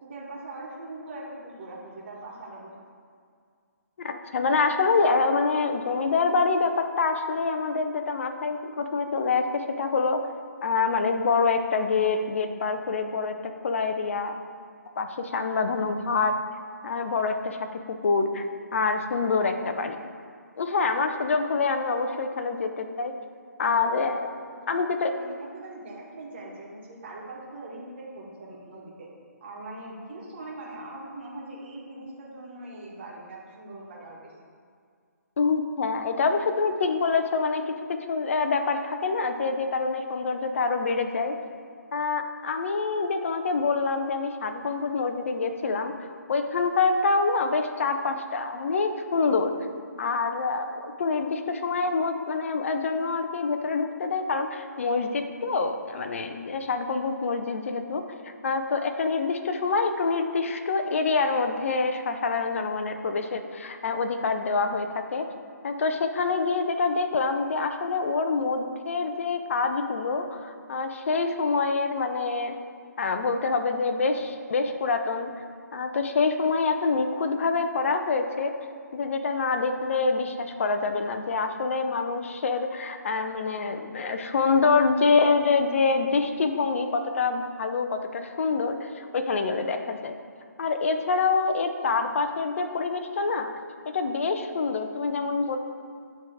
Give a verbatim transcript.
এটার পাশাপাশি সুন্দর একটা পুকুর আছে যেটার পাশাপাশি। আচ্ছা, মানে আসলে মানে জমিদার বাড়ি ব্যাপারটা আসলেই আমাদের যেটা মাথায় প্রথমে চলে আসে সেটা হলো আহ মানে বড় একটা গেট, গেট পার করে বড় একটা খোলা এরিয়া, পাশে শান বাঁধানো ঘাট, আর বড় একটা সাথে পুকুর, আর সুন্দর একটা বাড়ি। হ্যাঁ, আমার সুযোগ হলে আমি অবশ্যই এখানে যেতে চাই। আর আহ, আমি যেটা উম একেবারে দেখাই যায় যে হচ্ছে কারুকার্য রিফ্লেক্ট হচ্ছে নদীতে। আর মানে জিনিসটা অনেক, মানে আমার কাছে মনে হয় যে এই জিনিসটার জন্য এই বাড়িটা এত সুন্দর লাগে আরো বেশি। উম, হ্যাঁ, এটা অবশ্য তুমি ঠিক বলেছো, মানে কিছু কিছু আহ, ব্যাপার থাকে না যে যে কারণে সৌন্দর্যটা আরো বেড়ে যায়। আহ আমি যে তোমাকে বললাম যে আমি ষাট গম্বুজ মসজিদে গেছিলাম, ওইখানকারটাও না বেশ চারপাশটা অনেক সুন্দর। আর আহ, একটু নির্দিষ্ট সময়ের মধ্যে মানে এর জন্য আর কি ভেতরে ঢুকতে দেয়, কারণ মসজিদ তো মানে ষাট গম্বুজ মসজিদ যেহেতু, আহ, তো একটা নির্দিষ্ট সময় একটু নির্দিষ্ট এরিয়ার মধ্যে সা- সাধারণ জনগণের প্রবেশের আহ, অধিকার দেওয়া হয়ে থাকে। আহ, তো সেখানে গিয়ে যেটা দেখলাম যে আসলে ওর মধ্যের যে কাজগুলো আহ, সেই সময়ের মানে আহ, বলতে হবে যে বেশ বেশ পুরাতন। আহ, তো সেই সময় এত নিখুঁত ভাবে করা হয়েছে যে যেটা না দেখলে বিশ্বাস করা যাবে না যে আসলে মানুষের আহ, মানে আহ, সৌন্দর্যের যে দৃষ্টিভঙ্গি কতটা ভালো, কতটা সুন্দর ওইখানে গেলে দেখা যায়। আর এছাড়াও এর চারপাশের যে পরিবেশটা না, এটা বেশ সুন্দর। তুমি যেমন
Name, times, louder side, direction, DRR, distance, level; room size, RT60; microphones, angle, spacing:
voice 1, 0.0-2.7 24.3-29.1 29.4-34.3 91.8-92.1, right 2 dB, 40° right, -4 dB, 1.7 m, -41 dB
voice 2, 4.0-10.2 10.6-14.3 15.0-16.3 16.8-18.4 18.7-20.0 20.6-23.1 23.6-24.3 24.7-25.1 35.4-41.4 41.9-49.5 50.0-58.0 58.4-65.3 65.6-72.6 73.0-75.3 75.7-78.5 78.9-90.2 90.6-93.5 93.8-95.6, left 4 dB, 45° left, 7 dB, 0.6 m, -26 dB
10.0 x 3.6 x 4.8 m, 2.2 s
figure-of-eight pair, 140°, 10 cm